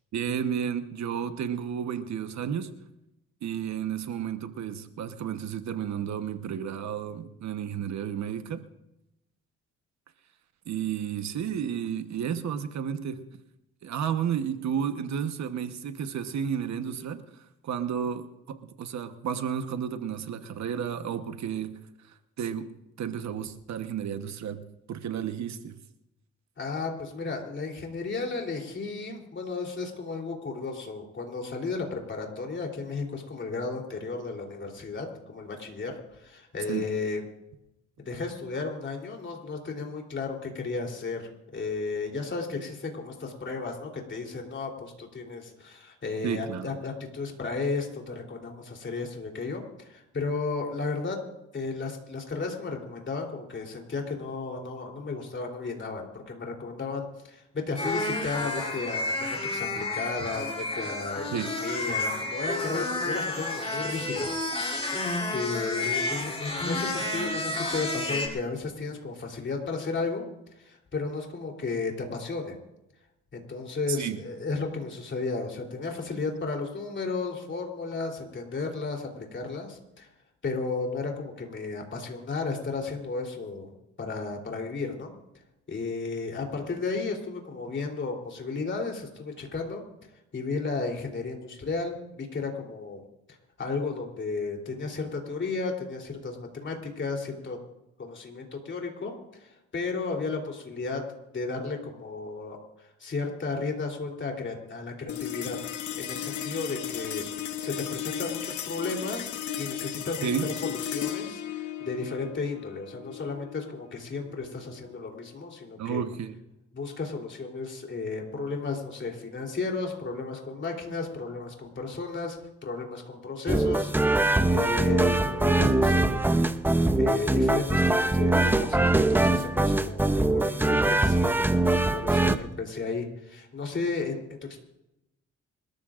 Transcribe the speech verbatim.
Bien, bien, yo tengo veintidós años y en ese momento pues básicamente estoy terminando mi pregrado en ingeniería biomédica y sí, y, y eso básicamente. Ah, bueno, y tú entonces me dijiste que estudiaste ingeniería industrial. ¿Cuándo, o o sea, más o menos cuándo terminaste la carrera o por qué te, te empezó a gustar ingeniería industrial? ¿Por qué la elegiste? Ah, pues mira, la ingeniería la elegí, bueno, eso es como algo curioso. Cuando salí de la preparatoria, aquí en México es como el grado anterior de la universidad, como el bachiller, Sí. eh, dejé de estudiar un año, no, no tenía muy claro qué quería hacer. Eh, ya sabes que existen como estas pruebas, ¿no? Que te dicen, no, pues tú tienes eh, Sí, apt- apt- claro. aptitudes para esto, te recomendamos hacer esto y aquello. Pero la verdad, eh, las, las carreras que me recomendaban como que sentía que no, no, no me gustaban, no me llenaban, porque me recomendaban, vete a física, vete a matemáticas aplicadas, vete a Sí. economía, como eran carreras, yo las sentía como muy rígidas. Eh, en, en- en ese sentido, no sé si te haya pasado que a veces tienes como facilidad para hacer algo, pero no es como que te apasione. Entonces, Sí. eh, es lo que me sucedía. O sea, tenía facilidad para los números, fórmulas, entenderlas, aplicarlas, pero no era como que me apasionara estar haciendo eso para, para vivir, ¿no? Eh, a partir de ahí estuve como viendo posibilidades, estuve checando y vi la ingeniería industrial, vi que era como algo donde tenía cierta teoría, tenía ciertas matemáticas, cierto conocimiento teórico, pero había la posibilidad de darle como cierta rienda suelta a, crea- a la creatividad, en el sentido de que se te presentan muchos problemas y necesitas buscar Sí. soluciones de diferente índole. O sea, no solamente es como que siempre estás haciendo lo mismo, sino que Ok. busca soluciones, eh, problemas, no sé, financieros, problemas con máquinas, problemas con personas, problemas con procesos, eh, incluso eh, diferentes tipos de, de conocimientos. Y se me hizo como algo muy, muy interesante. Por eso empecé ahí. No sé, en, en tu experiencia.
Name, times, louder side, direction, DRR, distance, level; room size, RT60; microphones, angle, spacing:
voice 1, 0.1-2.7 3.4-8.7 10.7-13.2 13.8-21.8 22.1-22.7 23.0-24.6 24.9-25.8 36.7-36.9 46.2-46.7 61.3-61.5 73.9-74.2 110.2-110.5 115.8-116.4, right 8 dB, 65° right, 9 dB, 1.2 m, -32 dB
voice 2, 26.6-37.3 38.0-51.2 51.5-64.4 64.7-64.9 65.3-70.3 70.5-72.6 73.3-80.1 80.4-83.7 84.0-85.1 85.7-89.8 90.3-93.0 93.6-97.6 98.0-101.0 101.3-105.6 106.0-116.0 116.7-123.9 124.5-126.4 126.9-131.5 131.9-134.6, left 4 dB, 40° left, 1 dB, 3.5 m, -34 dB
sound 1, 57.8-68.3, left 2 dB, 20° left, 3.4 m, -30 dB
sound 2, 105.1-115.7, left 9 dB, 75° left, 1.2 m, -36 dB
Wonky Ska, 123.5-132.4, right 2 dB, 5° right, 0.7 m, -23 dB
26.0 x 14.0 x 2.5 m, 0.91 s
cardioid pair, 90°, 30 cm